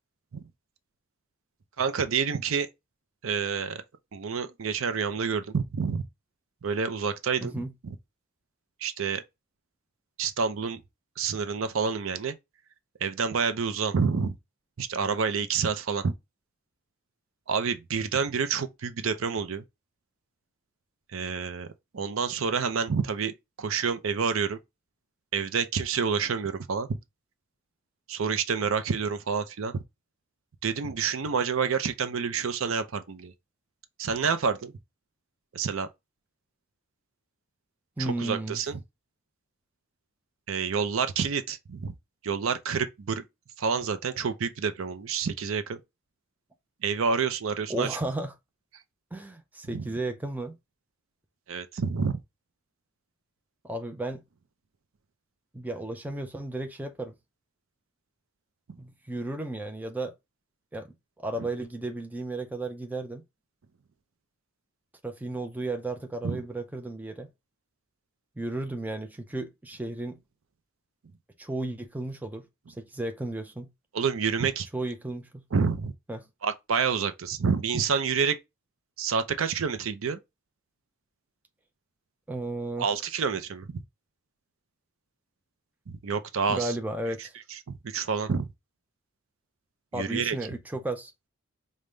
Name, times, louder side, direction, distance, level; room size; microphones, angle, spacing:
voice 1, 1.8-2.7 3.2-3.8 4.1-6.0 6.6-7.5 7.8-7.9 8.8-9.2 10.2-10.8 11.2-12.3 13.0-14.3 14.8-16.1 17.5-19.6 21.1-21.7 21.9-23.3 23.6-24.6 25.3-26.9 28.1-29.8 30.6-33.3 34.0-34.7 35.5-35.9 38.0-38.8 40.5-41.9 42.2-43.2 43.6-45.8 46.8-47.9 49.7-49.8 51.5-52.2 66.2-66.4 73.9-74.7 75.5-75.9 76.4-78.4 79.0-80.2 82.8-83.8 85.9-86.7 87.8-88.5 89.9-90.4, right 5 dB, 65° right, 0.5 m, -28 dB
voice 2, 7.4-7.7 38.0-38.6 47.7-48.3 49.1-50.6 53.6-54.2 55.5-57.2 58.8-60.2 60.7-63.2 65.0-67.3 68.4-70.2 71.4-73.7 74.7-75.4 76.1-76.3 82.3-82.9 86.5-87.3 89.9-91.1, right 2 dB, 5° right, 0.4 m, -34 dB
5.1 x 2.2 x 3.2 m
head